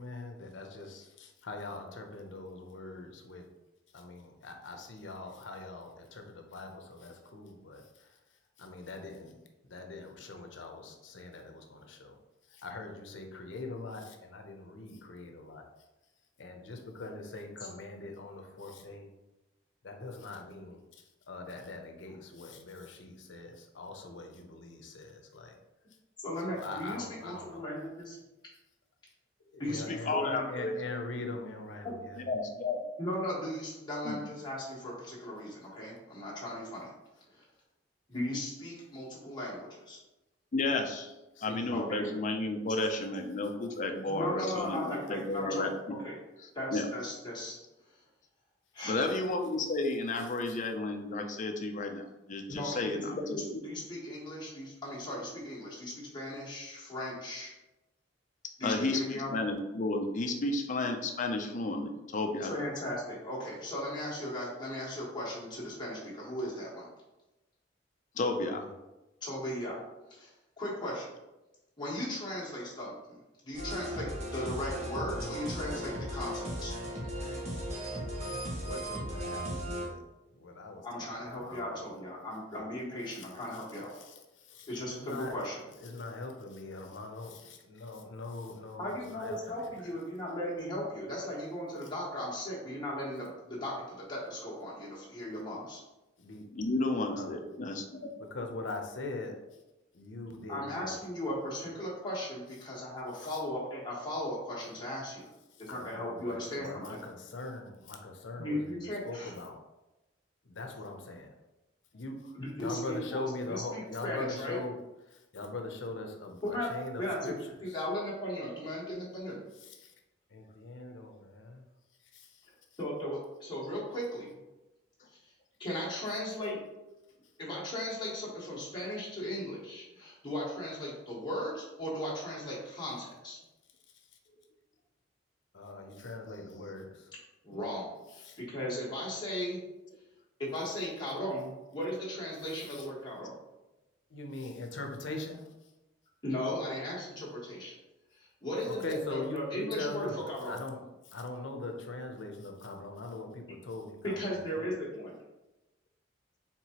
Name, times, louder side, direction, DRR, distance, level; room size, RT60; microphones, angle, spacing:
voice 1, 0.0-3.4 3.9-7.8 8.6-9.3 9.6-12.1 12.6-15.6 16.4-19.1 19.8-20.8 21.3-25.5 26.4-27.6 29.5-31.9 41.4-41.7 78.6-80.0 80.4-81.9 82.6-82.7 84.5-85.4 85.8-89.4 96.2-96.4 97.1-97.3 98.3-99.3 99.9-101.0 105.7-108.8 109.1-109.6 110.5-111.3 111.9-112.2 112.6-114.8 115.3-117.3 119.8-119.9 120.3-121.6 122.1-122.3 135.5-136.9 138.2-138.4 144.1-145.4 148.7-150.1 150.5-150.8 151.1-154.7, left 3 dB, 80° left, 4 dB, 0.7 m, -42 dB
voice 2, 26.2-28.2 29.6-30.4 31.8-31.9 33.0-36.9 37.3-37.4 38.1-40.0 41.7-42.1 44.1-45.7 46.0-46.1 46.5-47.6 48.7-49.1 52.5-57.5 58.6-59.3 62.5-66.9 69.2-69.8 70.1-70.3 70.6-71.1 71.8-72.9 73.4-76.8 80.8-83.9 84.7-85.6 88.8-95.8 100.5-105.3 105.6-107.0 108.4-109.3 112.3-114.6 116.4-116.7 117.0-117.4 117.6-119.4 122.8-124.4 125.6-126.6 127.4-133.4 137.1-137.2 137.4-139.6 140.4-143.3 146.2-147.7 148.2-150.6 154.0-155.1, left 1 dB, 25° left, -5 dB, 1.5 m, -37 dB
voice 3, 29.9-30.8 32.3-32.8 34.0-34.2 40.5-41.1 41.4-46.0 46.4-46.9 48.9-53.6 58.6-62.7 68.1-68.6 96.5-98.2, left 2 dB, 45° left, 4 dB, 0.5 m, -32 dB
sound 1, 73.5-79.9, equal, 40° right, 1.2 m, -37 dB
4.5 x 3.7 x 2.9 m, 1.0 s
head